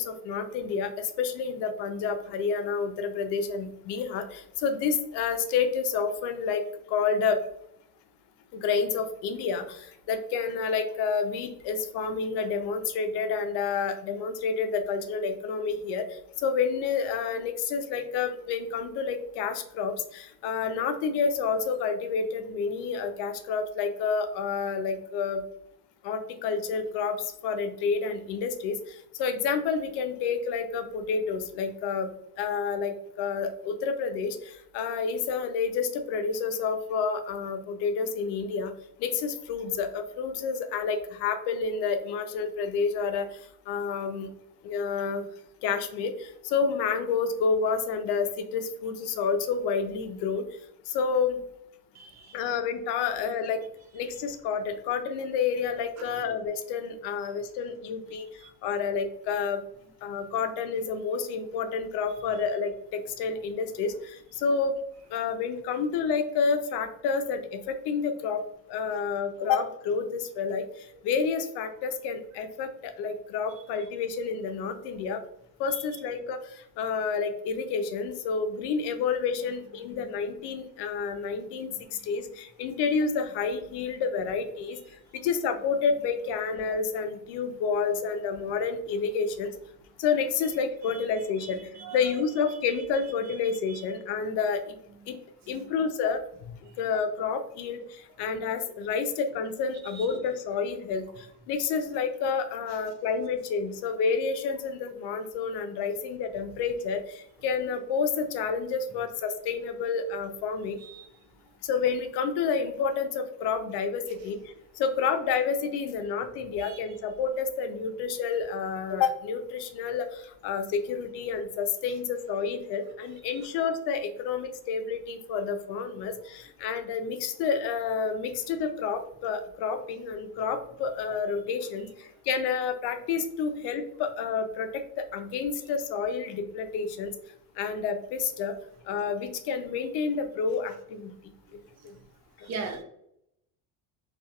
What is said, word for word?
of North India, especially in the Punjab, Haryana, Uttar Pradesh, and Bihar. So this uh, state is often like called uh, grains of India that can uh, like uh, wheat is farming uh, demonstrated and uh, demonstrated the cultural economy here. So when uh, next is like uh, when come to like cash crops, uh, North India has also cultivated many uh, cash crops like uh, uh, like uh, horticulture crops for a trade and industries. So example we can take like uh, potatoes like uh, uh, like uh, Uttar Pradesh uh, is a largest producers of uh, uh, potatoes in India. Next is fruits. Uh, fruits is uh, like apple in the Himachal Pradesh or uh, um, uh, Kashmir. So mangoes, govas, and uh, citrus fruits is also widely grown. So uh, when ta- uh, like next is cotton cotton in the area like uh, western uh, western up or uh, like uh, uh, cotton is the most important crop for uh, like textile industries. So uh, when come to like uh, factors that affecting the crop uh, crop growth is well like various factors can affect uh, like crop cultivation in the North India. First is like uh, uh, like irrigation. So green evolution in the nineteen, uh, nineteen sixties introduced the high yield varieties which is supported by canals and tube walls and the modern irrigations. So next is like fertilization. The use of chemical fertilization and uh, it, it improves uh, the crop yield and has raised a concern about the soil health. Next is like a, uh, climate change. So variations in the monsoon and rising the temperature can uh, pose the challenges for sustainable uh, farming. So when we come to the importance of crop diversity, so crop diversity in the North India can support us the nutritional, uh, nutritional uh, security and sustains the soil health and ensures the economic stability for the farmers. And uh, mixed uh, mixed the crop uh, cropping and crop uh, rotations can uh, practice to help uh, protect against the soil depletions and uh, pest, uh, which can maintain the proactivity. Yeah.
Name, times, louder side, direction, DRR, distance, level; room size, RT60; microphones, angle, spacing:
voice 1, 0.0-7.4 8.5-25.4 26.0-32.1 32.4-38.7 39.0-43.4 43.7-44.3 44.6-45.2 45.6-50.4 50.9-51.4 52.3-53.6 53.9-58.3 58.6-59.6 60.0-64.8 65.1-68.4 68.7-75.2 75.6-81.7 82.0-84.8 85.1-89.5 90.0-91.6 91.9-94.8 95.1-95.2 95.5-110.8 111.6-137.1 137.6-138.5 138.9-141.1 141.8-142.0 142.4-142.5, left 5 dB, 75° left, 8 dB, 0.5 m, -29 dB
voice 2, 52.0-52.4 58.4-58.5 75.7-75.8 91.4-92.0 93.7-93.8 95.1-95.2 99.8-100.1 110.8-111.1 116.6-116.8 123.4-123.5 142.4-142.8, right 4 dB, 45° right, 5 dB, 0.4 m, -40 dB
2.3 x 2.2 x 2.7 m, 0.74 s
cardioid pair, 135°, 41 cm